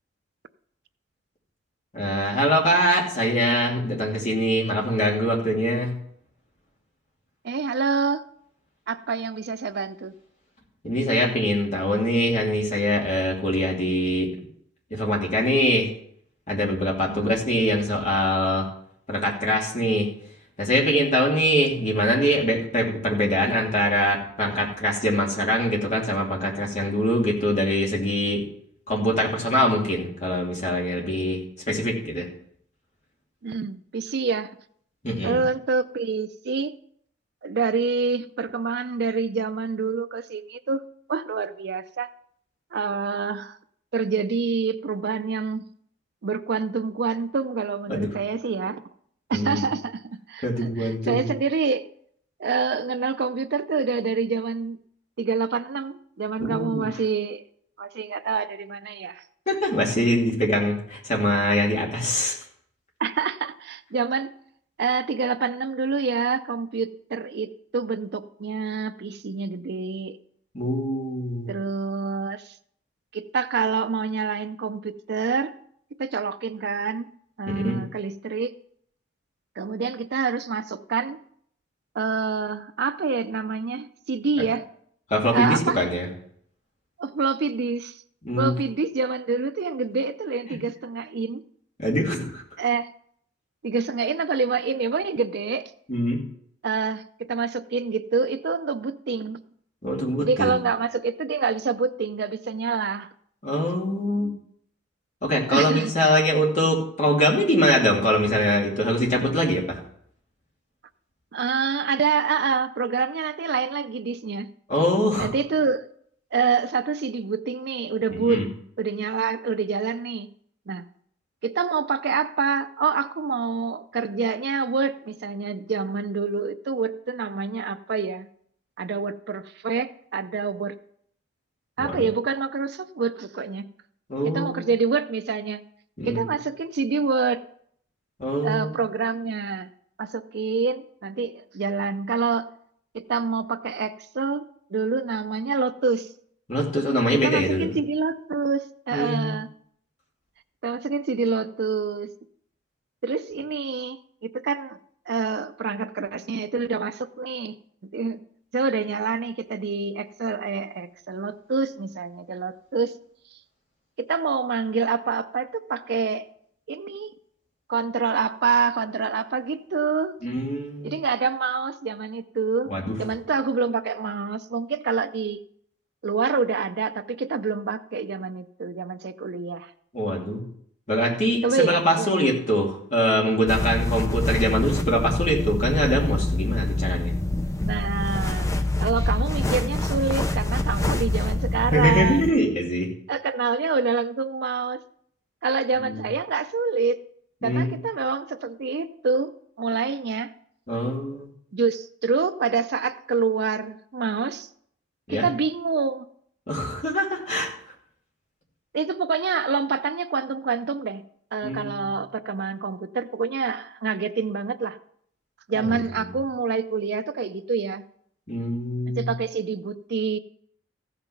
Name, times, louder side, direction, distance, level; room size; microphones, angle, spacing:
voice 1, 1.9-5.9 10.8-14.3 14.9-15.9 16.5-18.7 19.1-20.1 20.6-28.4 28.9-32.3 35.0-35.4 47.9-48.1 49.3-49.6 50.4-51.3 56.4-56.9 59.5-62.4 70.5-71.5 77.5-77.8 85.1-86.1 88.2-88.5 91.8-92.4 95.9-96.2 99.8-100.6 103.4-104.3 105.2-109.8 114.7-115.3 118.1-118.5 131.8-132.0 134.1-134.7 136.0-136.2 138.2-138.8 146.5-147.7 148.9-149.4 170.2-170.9 172.7-173.0 179.9-180.4 180.9-187.1 191.7-192.9 195.8-196.0 197.4-197.8 200.7-201.3 205.1-205.2 206.5-207.5 211.4-211.9 215.5-215.8 218.3-219.1, equal, 40° left, 2.9 m, -23 dB
voice 2, 7.4-8.2 8.9-10.1 17.1-17.4 33.4-34.5 35.2-36.7 37.4-40.8 41.1-42.1 42.7-43.6 43.9-45.7 46.2-48.8 49.3-51.9 52.4-54.8 55.2-57.4 57.8-59.2 63.0-64.3 64.8-70.2 71.5-72.5 73.1-75.5 76.0-77.1 77.4-78.5 79.6-81.2 81.9-84.6 85.3-85.8 87.0-88.0 88.3-91.4 92.6-92.9 93.6-95.7 96.6-99.4 100.2-103.1 105.5-105.9 111.3-114.5 115.2-115.8 116.3-118.4 118.8-120.3 120.7-120.8 121.4-128.3 128.8-130.7 131.8-133.7 134.3-135.6 136.1-137.4 138.4-139.7 140.0-142.5 142.9-144.5 144.7-146.1 147.2-149.5 150.6-152.1 153.0-154.8 155.1-157.6 157.8-158.2 158.5-162.9 164.1-166.3 166.7-167.1 167.7-170.2 170.8-172.7 173.0-175.4 176.0-179.7 181.4-182.3 187.6-188.5 188.8-192.2 193.1-194.8 195.4-197.0 197.4-199.3 199.6-200.3 201.5-204.5 205.1-206.0 208.7-211.0 211.3-214.8 215.5-217.8 219.0-220.2, right 5 dB, 60° right, 0.5 m, -26 dB
Rustling Pillow Sequence, 183.5-192.3, left 2 dB, 15° left, 0.5 m, -25 dB
15.0 x 5.9 x 5.9 m
head